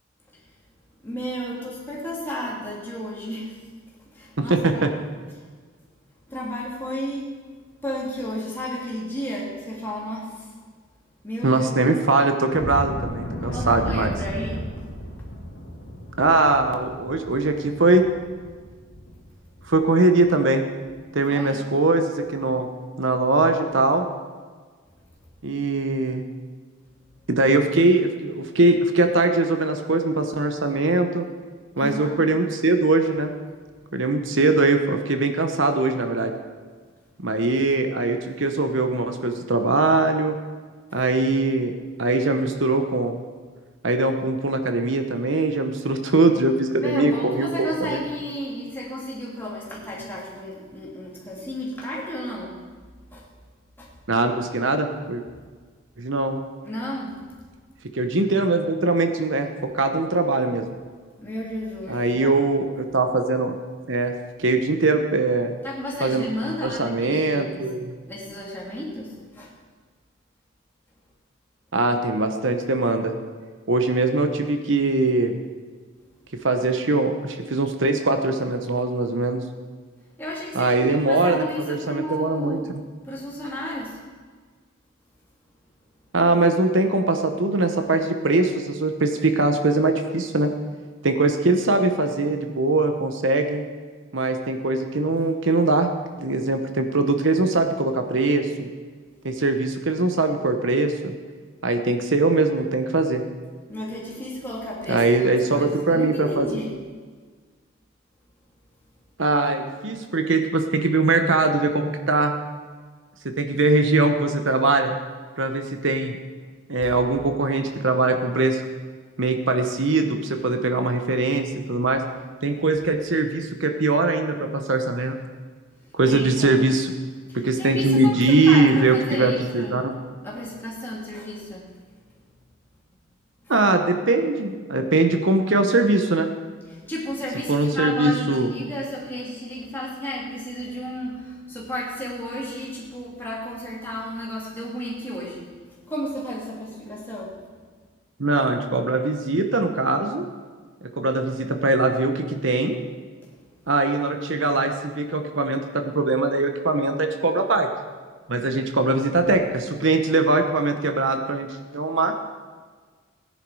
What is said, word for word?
Meu, eu tô super cansada de hoje. Nossa, o trabalho foi punk hoje, sabe aquele dia que você fala, nossa, meu Nossa, nem me Deus, fale, eu tô quebrado também, tô conta cansado como é por demais. aí. Ah, hoje, hoje aqui foi, foi correria também. Terminei minhas É, coisas aqui no, na loja e tal. E, e daí eu fiquei, eu fiquei, eu fiquei à tarde resolvendo as coisas, me passando orçamento. Mas eu acordei aham. muito cedo hoje, né? Acordei muito cedo, aí eu fiquei bem cansado hoje, na verdade. Mas aí, aí eu tive que resolver algumas coisas do trabalho, aí, aí já misturou com. Aí deu um pum-pum na academia também, já misturou tudo, já fiz Meu, academia, bom que corri um você pouco também. consegue, você conseguiu pelo menos tentar tirar tipo, um, um descansinho de tarde ou não? Nada, não consegui nada? Hoje não. Não? Fiquei o dia inteiro mesmo, literalmente, né, focado no trabalho mesmo. Meu Jesus. Aí eu, eu tava fazendo, é, fiquei o dia inteiro Tá com é, bastante fazendo demanda lá daqueles, orçamento. desses orçamentos? Ah, tem bastante demanda. Hoje mesmo eu tive que, que fazer, acho que, eu, acho que fiz uns três, quatro orçamentos novos, mais ou menos. Eu achei que você Aí tinha demora, né? passado Fazer isso orçamento demora muito. para os funcionários. Ah, mas não tem como passar tudo nessa parte de preço, essas coisas, especificar as coisas é mais difícil, né? Tem coisas que eles sabem fazer de boa, conseguem, mas tem coisa que não, que não dá. Por exemplo, tem produto que eles não sabem colocar preço, tem serviço que eles não sabem pôr preço, aí tem que ser eu mesmo, tem que fazer. Não é que é difícil colocar preço Aí, aí nessas sobra tudo coisas? pra mim Nunca pra fazer. entendi. Ah, é difícil porque tipo, você tem que ver o mercado, ver como que tá. Você tem que ver a região que você trabalha para ver se tem é, algum concorrente que trabalha com preço meio que parecido, para você poder pegar uma referência e tudo mais. Tem coisa que é de serviço que é pior ainda para passar orçamento. Coisa de Eita. serviço, porque você tem que Serviço, como que você faz medir, para ver o que vai fazer isso? precisar. A precificação de serviço? Ah, depende. Depende de como que é o serviço, né? Tipo, um Se serviço for um que uma loja te serviço. liga, seu cliente te liga e fala assim, ah, eu preciso de um suporte seu hoje, tipo, para consertar um negócio que deu ruim aqui hoje. Como você faz essa precificação? Não, a gente cobra a visita, no caso. É cobrada a visita para ir lá ver o que que tem. Aí, na hora que chegar lá e se vê que é o equipamento que está com problema, daí o equipamento a gente cobra a parte. Mas a gente cobra a visita técnica. Se o cliente levar o equipamento quebrado para a gente arrumar,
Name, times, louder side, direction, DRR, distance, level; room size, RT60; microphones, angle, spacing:
voice 1, 1.0-3.6 4.1-4.8 6.3-7.3 7.8-10.5 11.2-11.7 13.5-14.6 21.3-21.6 27.0-27.3 31.8-32.2 46.8-52.6 53.1-53.3 53.8-53.9 56.6-57.2 61.2-62.4 65.6-67.7 68.1-69.5 80.2-82.7 83.0-84.0 103.7-106.7 116.8-116.9 126.0-126.6 127.3-129.8 130.2-131.7 133.4-133.5 136.7-145.5 145.9-147.6 153.2-153.3, equal, 10° left, -4 dB, 2.7 m, -33 dB
voice 2, 4.4-4.9 11.4-14.1 16.2-18.0 19.7-20.6 21.1-22.7 23.0-24.0 25.4-26.2 27.3-31.3 31.8-33.3 33.9-36.3 37.2-40.4 40.9-41.7 42.0-43.2 43.8-47.5 47.8-48.0 54.1-55.2 56.0-56.4 57.9-59.5 59.7-60.6 61.9-63.6 63.9-64.1 64.4-65.5 66.0-66.3 66.6-67.9 71.7-73.1 73.7-75.3 76.4-79.4 80.5-82.8 86.1-90.5 91.0-93.6 94.1-98.7 99.2-101.1 101.6-103.2 104.9-106.5 109.2-112.3 113.2-114.9 115.4-116.2 116.7-118.6 119.2-122.0 122.4-125.2 125.9-126.9 127.3-130.0 133.5-136.3 137.5-138.5 148.2-150.2 151.0-152.8 153.7-157.7 158.3-161.5 161.7-162.1, right 2 dB, 75° right, 7 dB, 1.1 m, -21 dB
sound 1, 12.5-19.2 19.6-19.7 20.2-20.3 20.8-21.0, equal, 75° left, 2.9 m, -34 dB
16.5 x 10.5 x 4.8 m, 1.5 s
head